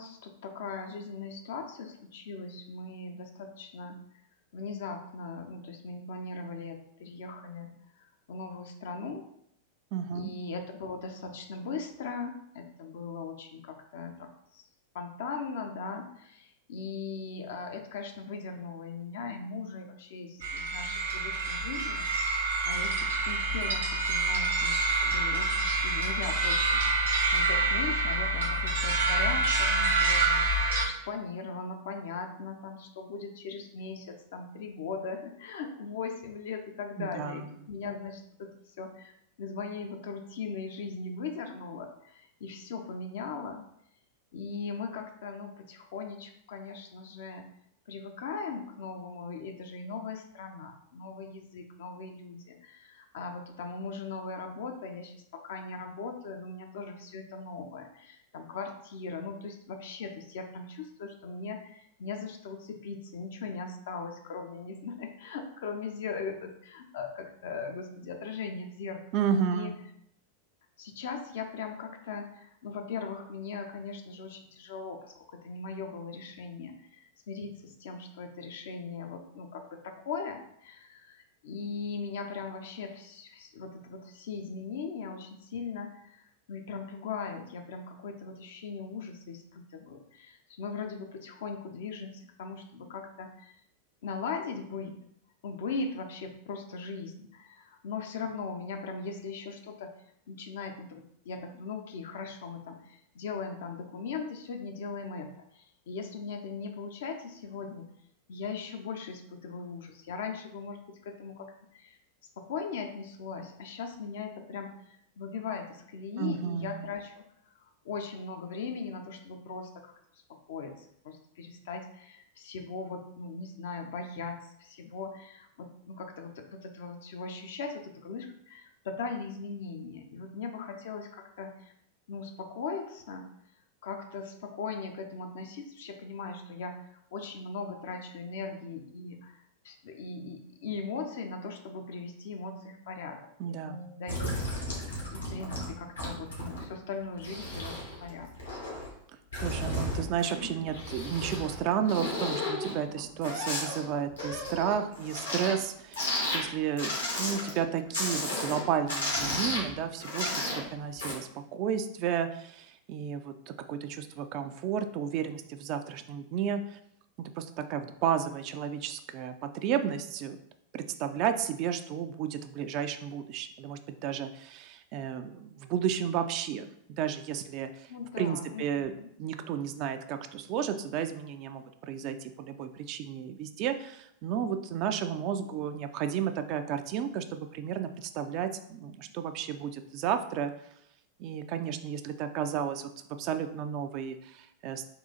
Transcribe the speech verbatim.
Тут такая жизненная ситуация случилась. Мы достаточно внезапно, ну, то есть мы не планировали это, переехали в новую страну. Угу. И это было достаточно быстро, это было очень как-то так спонтанно, да. И э, это, конечно, выдернуло и меня, и мужа, и вообще из, из нашей привычной жизни. А если в первом понимаете, что это были очень сильные, я точно меньше, наверное, какой-то порядок, спланировано, понятно, там, что будет через месяц, там, три года, восемь лет и так далее. Да. И меня, значит, это все из моей вот рутинной жизни выдернуло и все поменяло. И мы как-то, ну, потихонечку, конечно же, привыкаем к новому, это же и новая страна, новый язык, новые люди. А вот там у мужа новая работа, я сейчас пока не работаю, но у меня тоже все это новое. Там квартира, ну, то есть вообще, то есть я прям чувствую, что мне не за что уцепиться, ничего не осталось, кроме, не знаю, кроме зеркала, как-то, господи, отражения в зеркале. Mm-hmm. И сейчас я прям как-то, ну, во-первых, мне, конечно же, очень тяжело, поскольку это не мое было решение, смириться с тем, что это решение вот, ну, как бы такое. И меня прям вообще вот, это, вот все изменения очень сильно, ну, и прям пугают. Я прям какое-то вот ощущение ужаса испытываю. То есть мы вроде бы потихоньку движемся к тому, чтобы как-то наладить быт, ну, быт вообще, просто жизнь. Но все равно у меня прям, если еще что-то начинает, ну, я там, ну окей, хорошо, мы там делаем там документы, сегодня делаем это. И если у меня это не получается сегодня, я еще больше испытываю ужас. Я раньше бы, может быть, к этому как-то спокойнее отнеслась, а сейчас меня это прям выбивает из колеи, uh-huh. и я трачу очень много времени на то, чтобы просто как-то успокоиться, просто перестать всего, вот, ну, не знаю, бояться, всего, вот, ну, как-то вот, вот этого вот всего ощущать, вот это, знаешь, тотальные изменения. И вот мне бы хотелось как-то, ну, успокоиться, как-то спокойнее к этому относиться, потому что я понимаю, что я очень много трачу энергии и, и, и эмоций на то, чтобы привести эмоции в порядок. Да. Да, и, в принципе, как-то вот всю остальную жизнь в порядок. Слушай, ну, ты знаешь, вообще нет ничего странного в том, что у тебя эта ситуация вызывает и страх, и стресс. Если, ну, у тебя такие вот глобальные изменения, да, всего, что тебе приносило спокойствие, и вот какое-то чувство комфорта, уверенности в завтрашнем дне. Это просто такая вот базовая человеческая потребность представлять себе, что будет в ближайшем будущем. Или, может быть, даже э, в будущем вообще. Даже если, ну, в да. принципе, никто не знает, как что сложится, да, изменения могут произойти по любой причине везде, но вот нашему мозгу необходима такая картинка, чтобы примерно представлять, что вообще будет завтра. И, конечно, если ты оказалась вот в абсолютно новой э,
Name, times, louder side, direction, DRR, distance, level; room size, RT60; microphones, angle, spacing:
voice 1, 0.0-4.0 4.5-9.2 10.1-14.6 14.9-39.1 39.4-43.6 44.3-47.5 47.9-69.0 69.5-69.7 70.8-93.6 94.0-94.9 95.4-99.9 100.3-107.9 108.3-112.0 112.4-117.3 117.8-131.7 132.1-133.3 133.8-143.2 143.4-144.4 145.1-148.3 177.9-179.1, left 4 dB, 55° left, 5 dB, 0.5 m, -39 dB
voice 2, 9.9-10.3 37.0-37.5 69.1-69.8 116.2-116.8 143.4-143.9 149.3-166.8 167.2-170.4 170.7-177.9 178.2-178.9 179.2-190.5 191.2-192.9 193.2-194.9, right 8 dB, 40° right, 8 dB, 0.3 m, -32 dB
sound 1, 20.4-30.9, right 3 dB, 65° right, 0.9 m, -27 dB
sound 2, 144.1-145.7 146.0-146.6 147.0-148.9 149.3-151.6 151.8-155.6 155.9-156.4 156.8-157.6 157.9-158.6 158.9-160.6 161.0-161.1, left 1 dB, 75° left, 1.2 m, -33 dB
3.7 x 2.4 x 4.0 m, 0.73 s
figure-of-eight pair, 90°, 0 cm